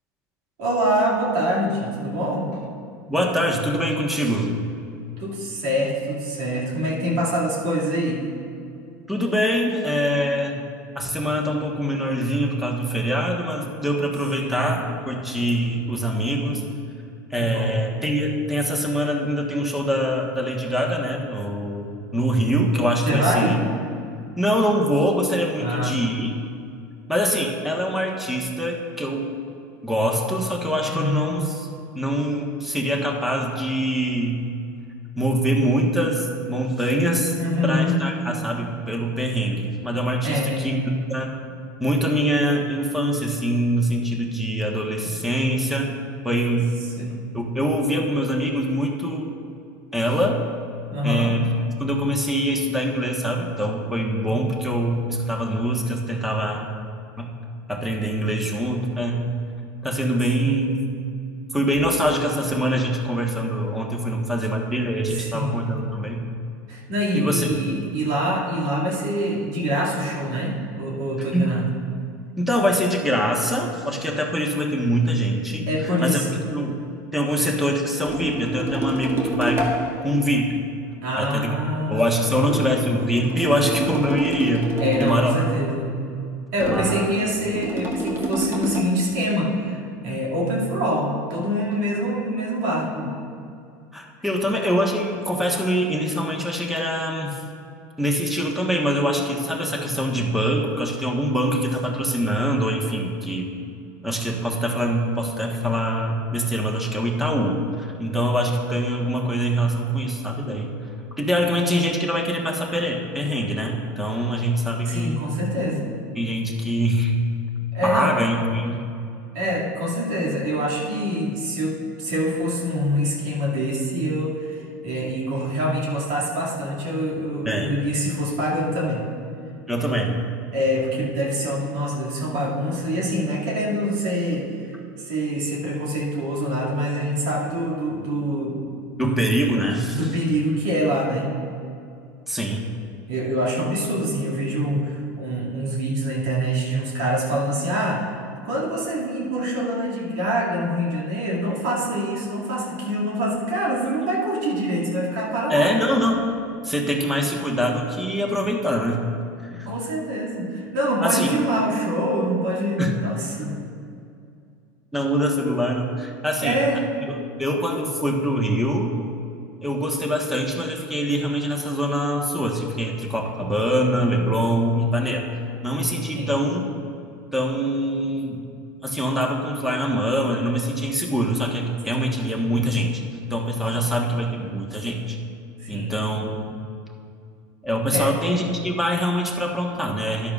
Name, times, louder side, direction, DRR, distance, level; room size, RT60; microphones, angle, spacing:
voice 1, 0.6-2.5 5.2-8.2 14.4-14.8 17.4-17.8 23.1-23.6 25.6-26.0 30.9-31.4 37.4-38.0 40.2-40.7 45.0-45.1 47.0-47.2 50.9-51.4 54.3-54.5 60.4-60.8 65.1-65.6 66.7-71.7 75.7-76.4 81.0-82.7 84.8-85.9 86.5-93.1 114.8-115.9 117.7-118.2 119.3-129.1 129.9-130.0 130.5-134.5 135.1-138.6 138.9-139.3 139.9-141.3 143.1-148.2 148.4-155.8 159.5-163.6 166.4-166.8 176.1-176.4 182.0-182.2 183.7-183.9 185.6-186.0 187.9-188.2, equal, 75° right, -3 dB, 2.4 m, -25 dB
voice 2, 3.1-4.5 9.1-10.6 10.9-16.6 17.3-23.6 24.4-26.4 27.1-29.3 29.8-31.7 31.9-34.4 35.2-41.4 41.8-45.9 46.2-46.7 47.3-49.3 49.9-50.4 51.0-51.5 51.8-56.7 57.2-57.3 57.7-59.2 59.8-61.0 61.5-66.3 67.1-67.5 71.3-71.5 72.4-76.2 76.5-76.8 77.1-79.7 80.0-80.6 81.1-81.5 81.9-85.3 86.6-87.0 93.9-97.4 98.0-103.5 104.0-110.8 111.2-115.3 116.1-117.1 117.8-118.9 127.4-127.8 129.7-130.2 139.0-140.0 142.3-142.7 155.5-156.3 156.6-159.0 159.5-159.7 161.0-161.3 162.8-162.9 164.9-166.6 167.4-168.9 169.6-175.2 175.6-176.7 177.3-178.4 178.8-183.0 183.3-185.2 185.7-186.6 187.6-190.3, equal, ahead, -1 dB, 1.4 m, -24 dB
sound 1, 78.1-80.1 82.5-85.4 86.6-88.8, right 1 dB, 25° right, 2.0 m, -27 dB
13.0 x 11.0 x 2.5 m, 2.4 s
hypercardioid pair, 95°, 9 cm